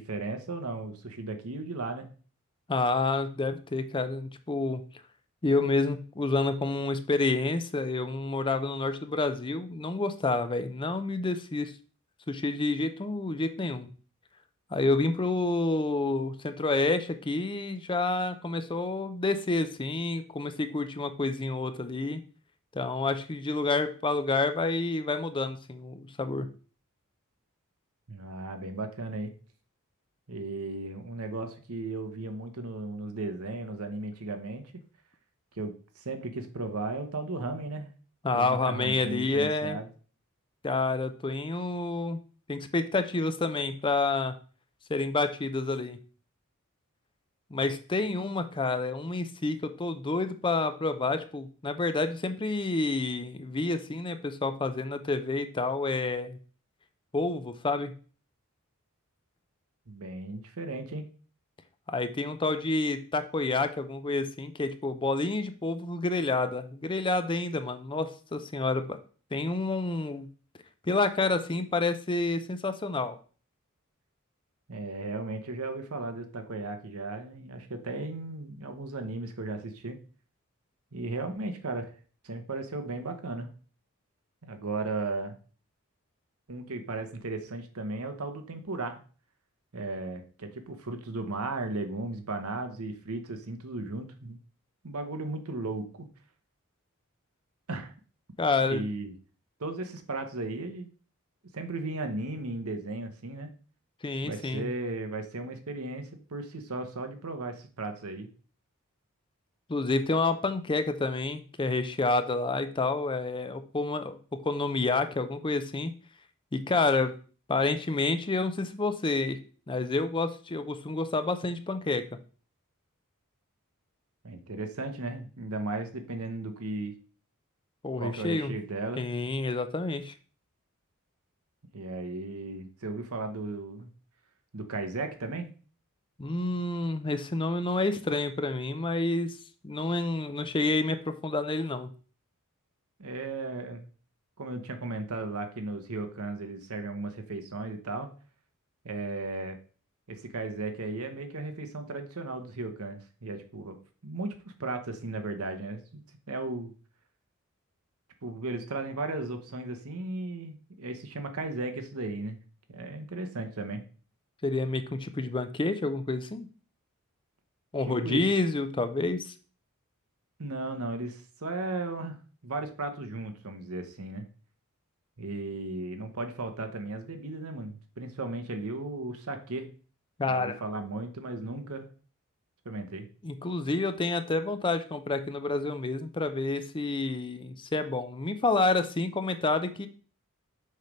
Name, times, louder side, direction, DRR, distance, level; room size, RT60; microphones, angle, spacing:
voice 1, 0.0-2.1 28.1-29.3 30.3-34.6 35.6-37.9 38.3-39.9 48.1-48.2 59.9-61.0 74.7-80.0 80.9-81.9 82.2-83.5 84.4-85.4 86.5-89.0 89.7-94.4 94.8-96.1 97.7-97.9 98.6-99.1 99.6-100.9 101.5-103.5 104.2-108.3 124.2-126.9 128.0-129.1 131.7-133.9 134.5-135.5 143.0-143.8 144.4-148.1 148.8-149.6 150.1-153.8 154.0-156.0 156.3-156.7 158.2-162.4 162.7-163.8 167.9-168.2 170.4-172.2 172.4-174.3 175.2-179.7 180.2-181.9 182.6-183.1, right 2 dB, 90° right, 6 dB, 1.0 m, -35 dB
voice 2, 2.7-4.8 5.4-11.7 12.3-13.9 14.7-22.2 22.7-26.5 38.2-39.8 40.6-42.2 42.5-44.3 44.9-46.0 47.5-56.4 57.1-57.9 61.9-69.0 69.3-70.3 70.9-73.2 98.4-98.8 104.0-104.7 109.7-114.2 114.4-115.9 116.5-117.1 117.5-119.4 119.7-122.0 127.8-128.5 129.0-130.1 136.2-139.4 139.6-141.9 164.4-166.5 167.7-169.3 180.2-180.6 183.2-189.9, left 3 dB, 25° left, 10 dB, 0.5 m, -29 dB
6.5 x 3.4 x 5.2 m, 0.39 s
head